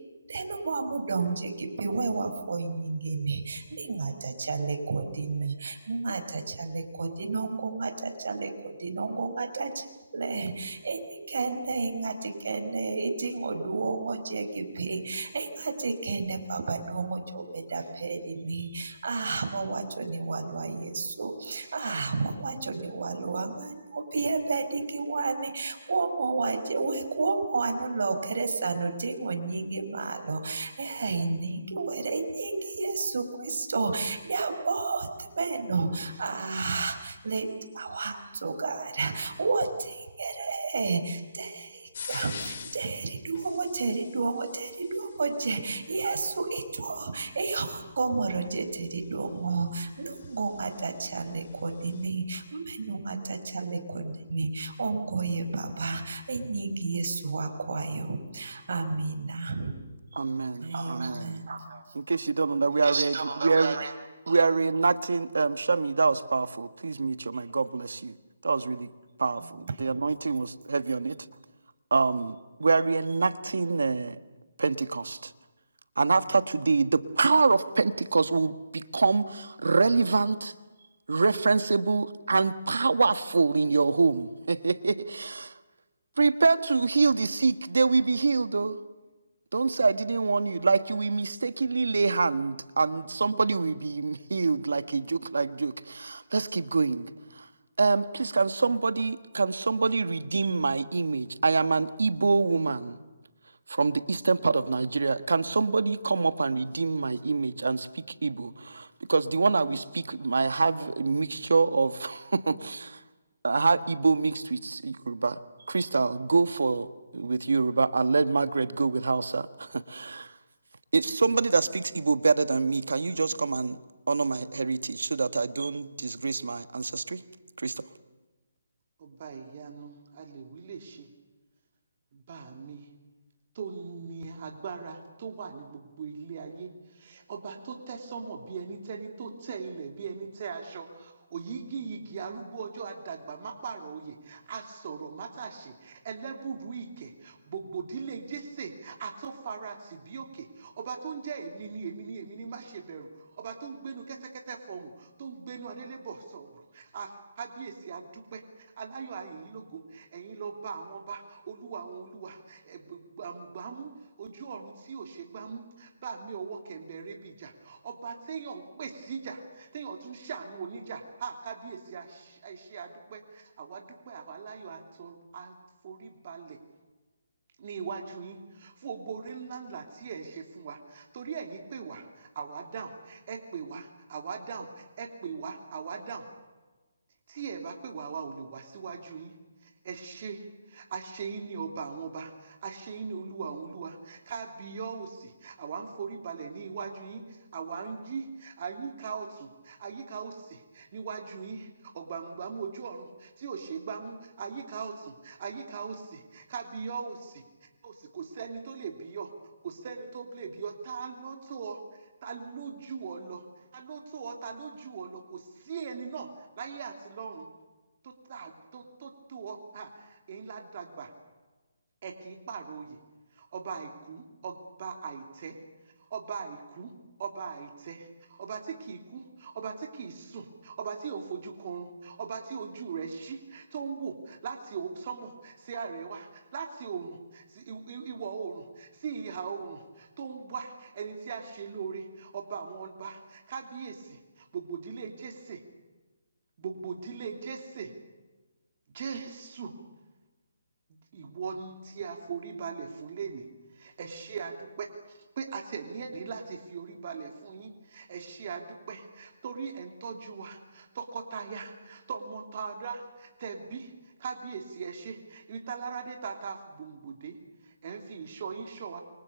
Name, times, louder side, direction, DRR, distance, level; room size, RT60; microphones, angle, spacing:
voice 1, 0.3-9.9 10.1-59.7 60.6-61.8 62.8-63.9 64.3-64.4 69.4-69.5, right 4 dB, 65° right, 7 dB, 5.0 m, -31 dB
sound 1, 41.9-42.9 43.3-45.4 48.0-52.1, left 6 dB, 50° left, 2.6 m, -45 dB
voice 2, 60.1-61.4 61.9-63.7 64.3-68.2 68.4-68.9 69.2-71.2 71.9-74.2 74.6-75.3 76.0-80.5 81.1-85.5 86.2-88.8 89.5-97.1 97.4-97.5 97.8-103.0 103.7-113.0 113.4-115.4 115.7-116.9 117.1-120.3 120.9-123.8 124.1-127.2 127.6-127.8, right 4 dB, 80° right, 12 dB, 1.4 m, -25 dB
voice 3, 129.0-131.1 132.1-132.9 133.5-175.6 175.8-176.6 177.6-186.3 187.3-189.3 189.6-209.3 209.6-213.4 213.7-217.5 218.0-221.1 222.0-223.0 223.3-225.6 226.0-245.6 246.6-247.9 248.9-249.8 250.9-269.0, right 5 dB, 45° right, 2 dB, 3.1 m, -39 dB
28.5 x 24.5 x 7.0 m, 1.2 s
hypercardioid pair, 160°, 0 cm